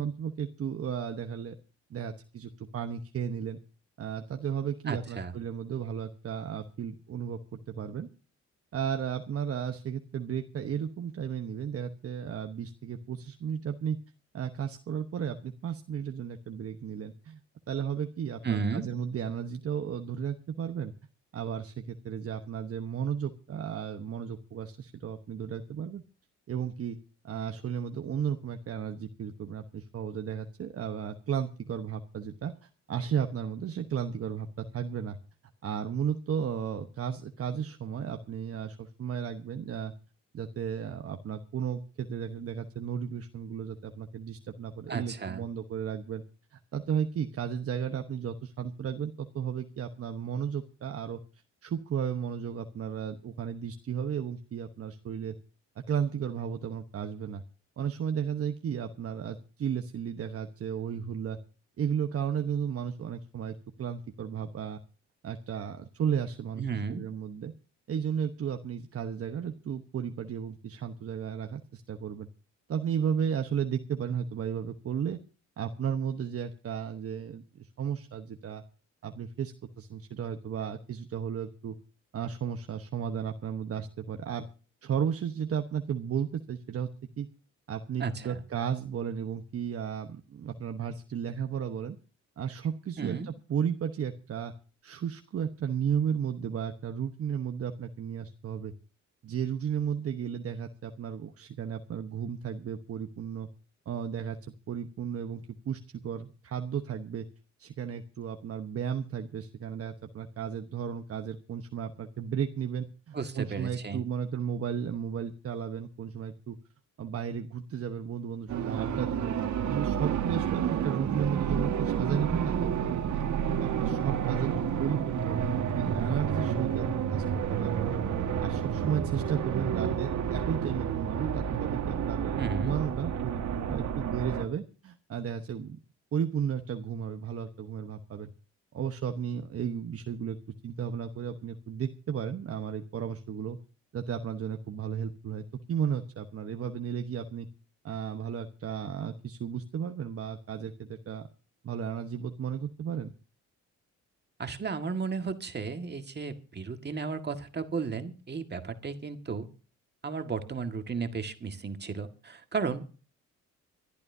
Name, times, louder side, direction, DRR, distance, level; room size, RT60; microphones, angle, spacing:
voice 1, 0.0-1.5 1.9-3.6 4.0-8.1 8.7-14.0 14.3-17.4 17.7-20.9 21.3-26.0 26.5-27.0 27.2-35.2 35.6-39.9 40.3-46.2 46.5-51.2 51.6-55.4 55.8-57.4 57.8-61.4 61.8-64.8 65.2-66.6 66.9-67.5 67.9-72.3 72.7-75.2 75.6-78.6 79.0-81.8 82.1-84.5 84.8-86.9 87.2-87.3 87.7-92.0 92.4-94.5 94.8-98.7 99.2-103.5 103.9-107.3 107.6-116.6 117.0-119.3 119.7-123.0 123.6-127.2 127.5-127.9 128.4-135.8 136.1-138.3 138.7-140.4 140.6-143.6 143.9-147.5 147.8-151.3 151.6-153.1, right 8 dB, 50° right, 6 dB, 1.1 m, -34 dB
voice 2, 4.9-5.4 18.4-18.9 44.9-45.5 66.6-67.1 88.0-88.4 93.0-93.3 113.1-114.1 132.4-132.8 154.4-159.5 160.0-162.9, right 5 dB, 35° right, 7 dB, 1.8 m, -34 dB
sound 1, 118.5-134.5, right 8 dB, 75° right, 1.8 m, -30 dB
25.0 x 12.0 x 2.7 m, 0.37 s
cardioid pair, 90°, 30 cm